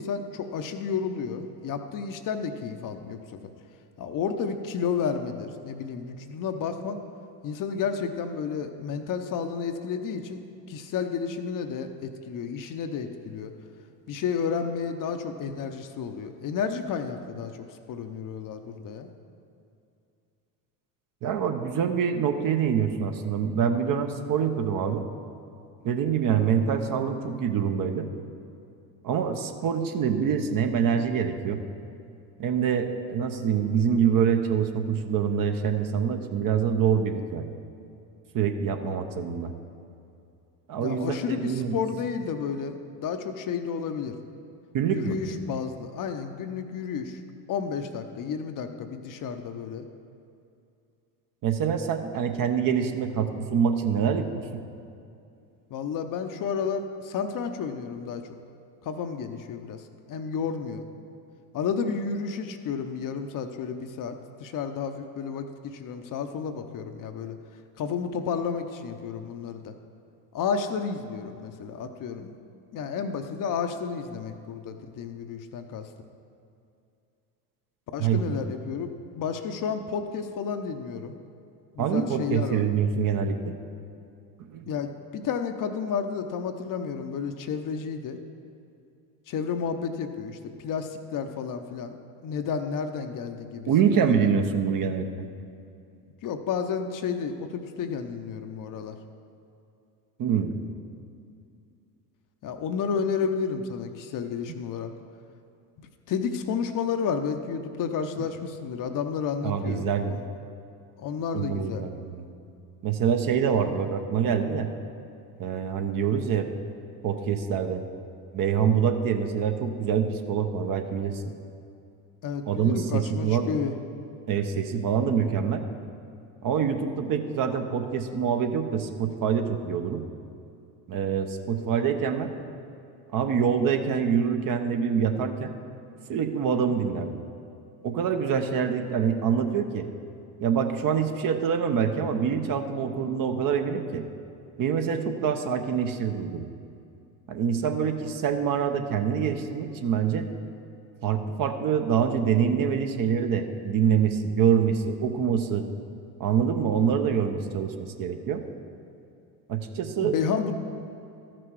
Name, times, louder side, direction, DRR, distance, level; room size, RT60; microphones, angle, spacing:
voice 1, 0.0-3.4 4.0-7.0 7.4-13.5 14.1-17.5 17.9-19.1 40.8-44.2 44.9-47.2 47.5-49.8 55.7-58.2 58.8-59.8 60.1-60.8 61.5-67.4 67.8-69.7 70.3-72.3 72.7-75.9 77.9-81.1 81.8-82.7 84.7-88.2 89.3-91.9 92.2-94.3 96.2-99.0 102.4-104.9 105.8-110.3 111.0-111.8 122.2-123.7 160.0-160.5, left 6 dB, 40° left, 7 dB, 0.8 m, -31 dB
voice 2, 21.2-25.1 25.8-28.1 29.0-31.6 32.4-37.5 38.3-39.5 40.7-41.7 44.7-45.2 51.4-54.6 78.0-78.3 81.8-83.5 84.5-84.6 93.7-95.1 100.2-100.6 109.4-110.2 111.3-112.2 112.8-114.7 115.4-116.5 117.0-117.8 118.3-121.3 122.5-123.5 124.3-125.6 126.4-130.0 130.9-132.3 133.1-135.5 136.1-137.2 137.8-139.9 140.4-144.0 144.6-146.5 147.3-150.3 151.0-155.7 156.2-158.4 159.5-160.1, right 7 dB, 40° right, 6 dB, 0.9 m, -25 dB
13.0 x 6.0 x 4.8 m, 2.5 s
hypercardioid pair, 75°, 49 cm